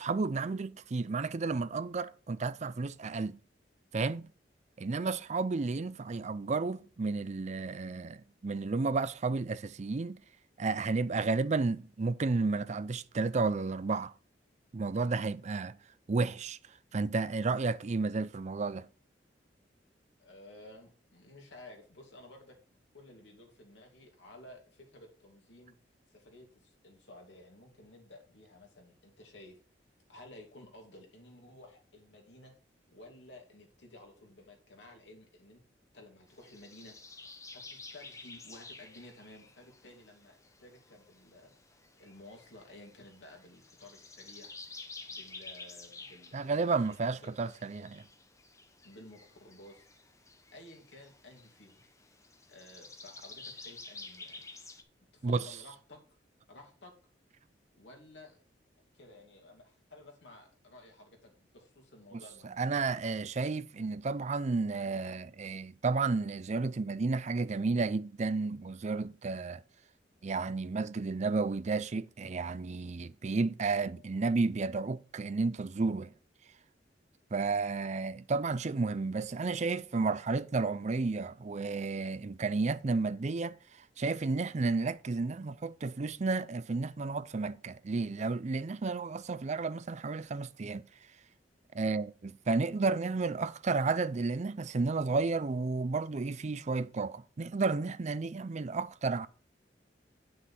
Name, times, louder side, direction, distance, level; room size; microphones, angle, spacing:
voice 1, 0.0-3.4 3.9-4.3 4.8-10.2 10.6-14.1 14.7-15.8 16.1-16.6 16.9-18.9 46.3-48.0 55.2-55.5 62.1-62.2 62.6-69.6 70.2-76.1 77.3-83.6 84.0-90.9 91.7-99.3, right 3 dB, 40° right, 0.5 m, -32 dB
voice 2, 20.2-22.5 22.9-25.8 26.1-29.5 30.1-32.5 32.9-35.6 35.9-36.9 37.2-41.5 42.0-44.5 45.1-46.5 47.2-47.3 48.8-49.9 50.5-51.8 52.5-54.5 55.1-56.0 56.5-56.9 57.7-58.4 58.9-62.6, left 1 dB, 80° left, 2.8 m, -54 dB
sound 1, 36.3-54.8, left 3 dB, 15° left, 0.9 m, -51 dB
9.4 x 6.3 x 4.3 m
head